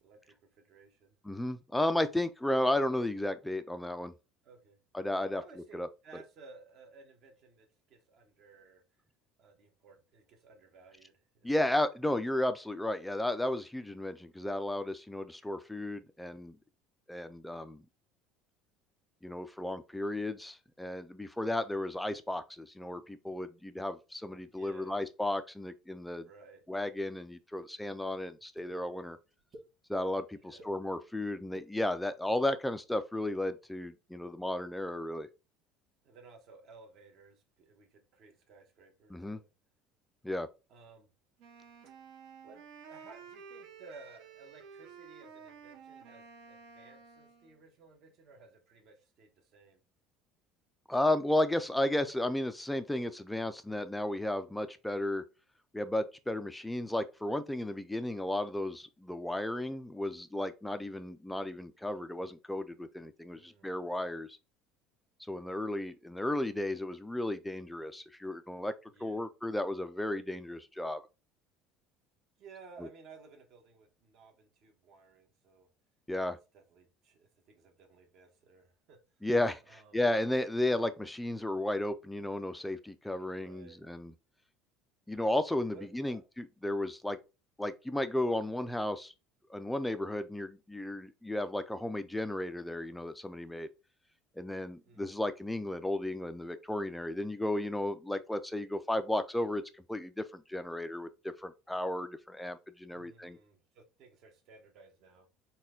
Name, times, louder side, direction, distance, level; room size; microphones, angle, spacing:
voice 1, 0.0-1.2 4.4-4.8 5.3-8.8 9.4-11.5 21.5-21.7 24.5-25.0 26.2-26.6 30.4-30.7 36.0-39.5 40.7-41.1 42.4-49.8 63.3-63.7 68.9-69.2 72.4-75.7 76.5-79.0 79.7-80.0 83.3-83.8 85.7-86.2 94.8-95.2 102.9-105.3, right 4 dB, 50° right, 1.1 m, -57 dB
voice 2, 1.2-4.1 4.9-5.4 5.7-5.9 11.4-16.6 17.1-17.8 19.2-26.3 26.7-29.2 29.9-35.3 39.1-39.4 40.2-40.5 50.9-55.2 55.7-64.3 65.3-68.7 69.0-71.0 76.1-76.4 79.2-84.1 85.1-87.2 87.6-89.1 89.5-93.7 94.4-99.6 99.9-103.4, left 1 dB, 5° left, 0.3 m, -34 dB
sound 1, 27.6-27.7 28.6-28.7 29.3-29.7 30.3-30.7 31.4-31.7 32.3-32.6, equal, 30° right, 1.6 m, -51 dB
Wind instrument woodwind instrument, 41.4-47.6, right 6 dB, 70° right, 0.8 m, -52 dB
4.2 x 2.2 x 3.7 m
cardioid pair, 155°, 0 cm